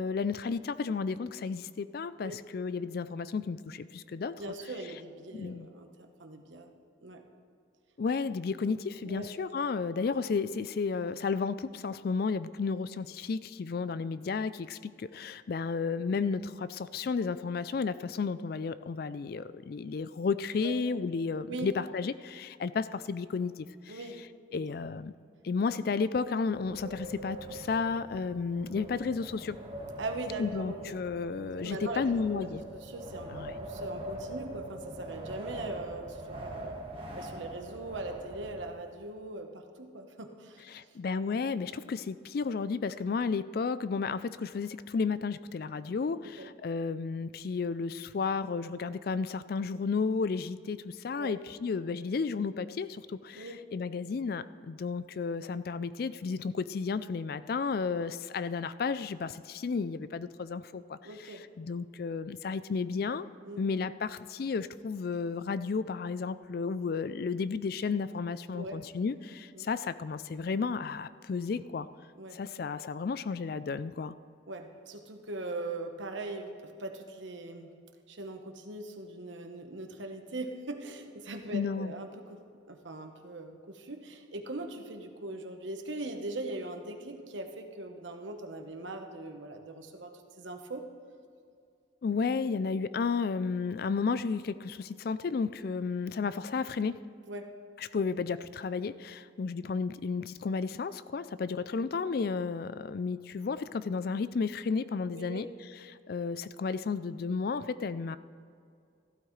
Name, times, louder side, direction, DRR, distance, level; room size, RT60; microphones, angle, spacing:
voice 1, 0.0-4.4 5.3-5.7 8.0-23.9 24.5-25.1 25.4-29.6 30.4-32.6 33.3-33.6 40.7-63.3 63.6-71.9 72.3-74.1 81.5-81.9 92.0-97.0 97.8-105.5 105.9-108.2, left 5 dB, 50° left, 15 dB, 0.3 m, -33 dB
voice 2, 4.4-5.9 6.2-6.7 7.0-7.2 9.0-9.6 20.6-20.7 21.5-21.7 23.9-24.2 24.5-24.7 30.0-31.0 31.6-36.8 37.1-40.9 43.0-43.2 46.4-46.5 51.2-51.4 53.3-53.6 61.0-61.4 63.4-63.6 68.5-68.8 69.5-69.7 72.2-72.4 74.5-77.7 78.1-90.8 95.6-95.7 97.3-97.5 97.9-98.0 101.7-101.9 105.1-105.5, right 2 dB, 80° right, 4 dB, 1.2 m, -41 dB
Wind, 26.4-39.0, right 1 dB, 30° right, 1.5 m, -43 dB
14.5 x 12.5 x 3.2 m, 2.4 s
head